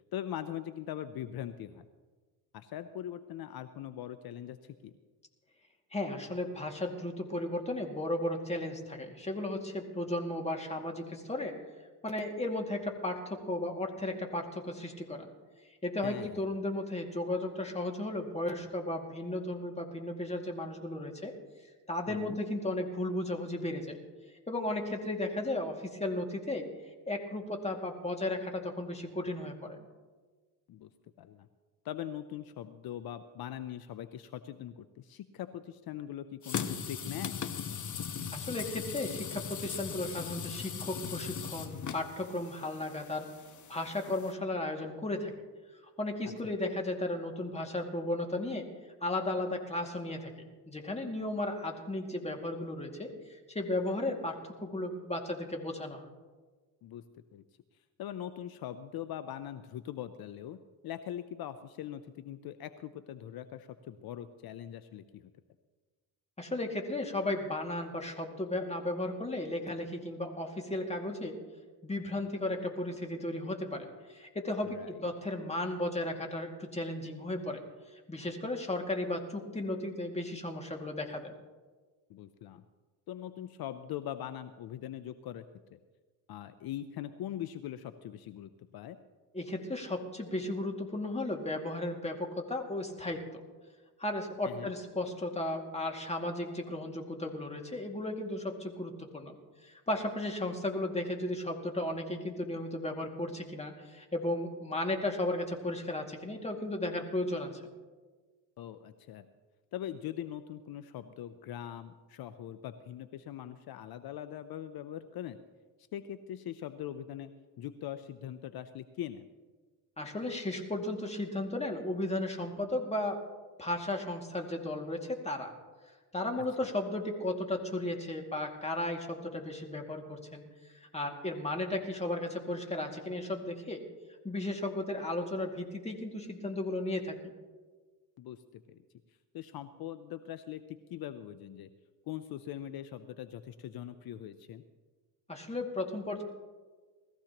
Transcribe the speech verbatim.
তবে মাঝে, মাঝে কিন্তু আবার বিভ্রান্তি হয়। ভাষার পরিবর্তনে আর কোনো বড় চ্যালেঞ্জ আছে কি? হ্যাঁ, আসলে ভাষার দ্রুত পরিবর্তনে বড়, বড় চ্যালেঞ্জ থাকে। সেগুলো হচ্ছে প্রজন্ম বা সামাজিক স্তরে মানে এর মধ্যে একটা পার্থক্য বা অর্থের একটা পার্থক্য সৃষ্টি করা। এতে হয় কি হ্যাঁ, তরুণদের মধ্যে যোগাযোগটা সহজ হলেও বয়স্ক বা ভিন্নধর্মী বা ভিন্ন পেশার যে মানুষগুলো রয়েছে, তাদের হুম, হুম। মধ্যে কিন্তু অনেক ভুল বোঝাবুঝি বেড়ে যায়। এবং অনেক ক্ষেত্রেই দেখা যায় অফিসিয়াল নথিতে একরূপতা বা বজায় রাখাটা তখন বেশি কঠিন হয়ে পড়ে। বুঝতে পারলাম। তবে নতুন শব্দ বা বানান নিয়ে সবাইকে সচেতন করতে শিক্ষা প্রতিষ্ঠানগুলো কি কোনো উদ্যোগ নেয়? আসলে এক্ষেত্রে শিক্ষা প্রতিষ্ঠানগুলো সাধারণত শিক্ষক প্রশিক্ষণ, পাঠ্যক্রম হালনাগাদ আর ভাষা কর্মশালার আয়োজন করে থাকে। অনেক আচ্ছা, স্কুলেই দেখা যায় তারা নতুন ভাষার প্রবণতা নিয়ে আলাদা আলাদা ক্লাসও নিয়ে থাকে, যেখানে নিয়ম আর আধুনিক যে ব্যবহারগুলো রয়েছে সেই ব্যবহারের পার্থক্যগুলো বাচ্চাদেরকে বোঝানো হয়। বুঝতে পেরেছি। তবে নতুন শব্দ বা বানান দ্রুত বদলালেও লেখালেখি বা অফিসিয়াল নথিতে কিন্তু একরূপতা ধরে রাখার সবচেয়ে বড় চ্যালেঞ্জ আসলে কি হতে পারে? আসলে এক্ষেত্রে সবাই বানান বা শব্দ ব্য- না ব্যবহার করলে লেখালেখি কিংবা অফিসিয়াল কাগজে বিভ্রান্তিকর একটা পরিস্থিতি তৈরি হতে পারে। এতে হবে কি রাইট। তথ্যের মান বজায় রাখাটা একটু চ্যালেঞ্জিং হয়ে পড়ে, বিশেষ করে সরকারি বা চুক্তির নথিতে বেশি সমস্যাগুলো দেখা দেয়। বুঝলাম। তো নতুন শব্দ বা বানান অভিধানে যোগ করার ক্ষেত্রে আ এইখানে কোন বিষয়গুলো সবচেয়ে বেশি গুরুত্ব পায়? এক্ষেত্রে সবচেয়ে বেশি গুরুত্বপূর্ণ হলো ব্যবহারের ব্যাপকতা ও স্থায়িত্ব, আর হ্যাঁ, হ্যাঁ। অর্থের স্পষ্টতা আর সামাজিক যে গ্রহণযোগ্যতাগুলো রয়েছে এগুলো কিন্তু সবচেয়ে গুরুত্বপূর্ণ। পাশাপাশি সংস্থাগুলো দেখে যদি শব্দটা অনেকেই কিন্তু নিয়মিত ব্যবহার করছে কিনা এবং মানেটা সবার কাছে পরিষ্কার আছে কিনা এটাও কিন্তু দেখার প্রয়োজন আছে। ও আচ্ছা। তবে যদি নতুন কোনো শব্দ গ্রাম, শহর বা ভিন্ন পেশার মানুষরা আলাদা, আলাদাভাবে ব্যবহার করেন, সেক্ষেত্রে সেই শব্দের অভিধানে যুক্ত হওয়ার সিদ্ধান্তটা আসলে কে নেন? আসলে শেষ পর্যন্ত সিদ্ধান্ত নেন অভিধানের সম্পাদক বা ভাষা সংস্থার যে দল রয়েছে তারা। তারা মূলত আচ্ছা, শব্দটি কতটা ছড়িয়েছে বা কারা এই শব্দটা বেশি ব্যবহার করছেন আর এর মানেটা কি সবার কাছে পরিষ্কার আছে কিনা এসব দেখে বিশেষজ্ঞদের আলোচনার ভিত্তিতেই কিন্তু সিদ্ধান্তগুলো নিয়ে থাকে। বুঝতে পেরেছি। তো সম্পাদকরা আসলে ঠিক কিভাবে বোঝেন যে কোন সোশ্যাল মিডিয়ায় শব্দটা যথেষ্ট জনপ্রিয় হয়েছে? আসলে প্রথম পর্যায়ে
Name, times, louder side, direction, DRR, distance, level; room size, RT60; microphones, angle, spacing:
voice 1, 0.1-1.9 2.5-5.0 16.0-16.5 22.1-22.4 30.7-30.9 31.2-31.5 31.8-37.4 56.8-57.0 57.3-57.4 58.0-60.6 60.8-65.3 74.6-75.0 82.1-82.6 83.1-85.4 85.7-85.8 86.3-89.0 94.4-94.7 108.6-109.3 109.7-115.4 115.9-117.3 117.6-119.3 138.2-138.8 139.3-141.7 142.1-144.6, left 11 dB, 65° left, 11 dB, 0.7 m, -41 dB
voice 2, 5.9-11.6 12.0-15.3 15.8-21.3 21.9-24.0 24.5-26.7 27.1-29.8 38.3-43.3 43.7-45.3 46.0-48.7 49.0-56.0 66.4-71.4 71.8-77.6 77.9-81.3 89.3-93.4 94.0-99.4 99.6-107.6 120.0-123.2 123.6-125.5 126.1-133.8 134.2-137.2 145.3-146.2, left 1 dB, 15° left, 2 dB, 2.2 m, -35 dB
sound 1, 36.4-44.3, left 7 dB, 45° left, 1.1 m, -39 dB
20.5 x 14.5 x 3.0 m, 1.4 s
cardioid pair, 90°, 41 cm